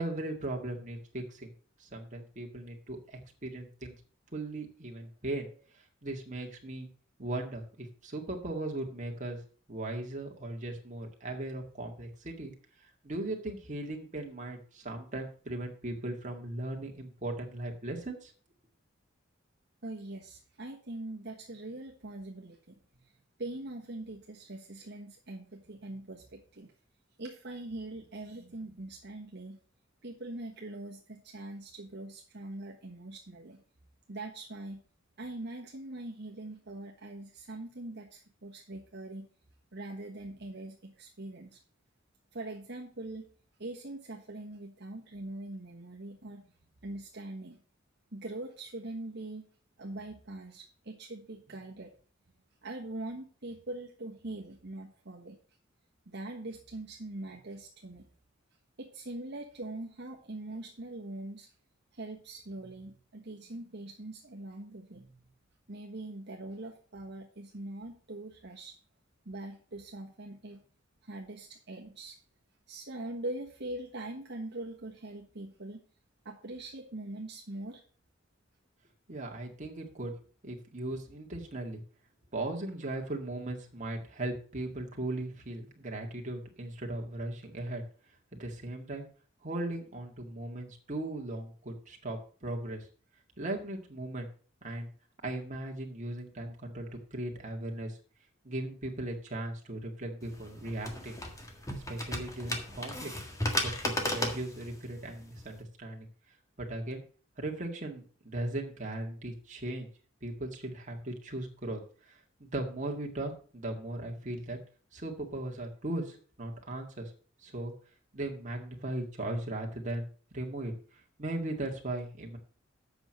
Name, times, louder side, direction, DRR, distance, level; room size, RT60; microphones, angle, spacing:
voice 1, 0.0-1.5 1.8-4.0 4.3-5.5 5.8-6.9 7.2-9.4 9.7-12.5 13.0-18.3 79.1-80.1 80.4-81.8 82.3-87.8 88.3-89.1 89.4-92.9 93.4-94.3 94.6-94.9 95.2-98.0 98.4-101.2 101.9-103.1 103.6-106.1 106.6-107.0 107.4-109.9 110.2-111.8 112.1-114.6 114.9-117.1 117.4-117.7 118.1-122.4, right 1 dB, 40° right, 1 dB, 2.0 m, -38 dB
voice 2, 19.8-26.7 27.2-29.6 30.0-33.6 34.1-34.8 35.2-39.3 39.7-41.6 42.3-43.3 43.6-46.5 46.8-47.6 48.1-49.4 49.8-51.9 52.6-55.4 56.0-58.1 58.8-61.5 61.9-65.3 65.7-68.8 69.2-70.6 71.0-72.2 72.7-75.8 76.2-77.8, right 2 dB, 60° right, -1 dB, 1.4 m, -42 dB
sound 1, 100.2-105.6, left 1 dB, 15° left, 1.7 m, -35 dB
8.0 x 6.2 x 6.4 m, 0.42 s
head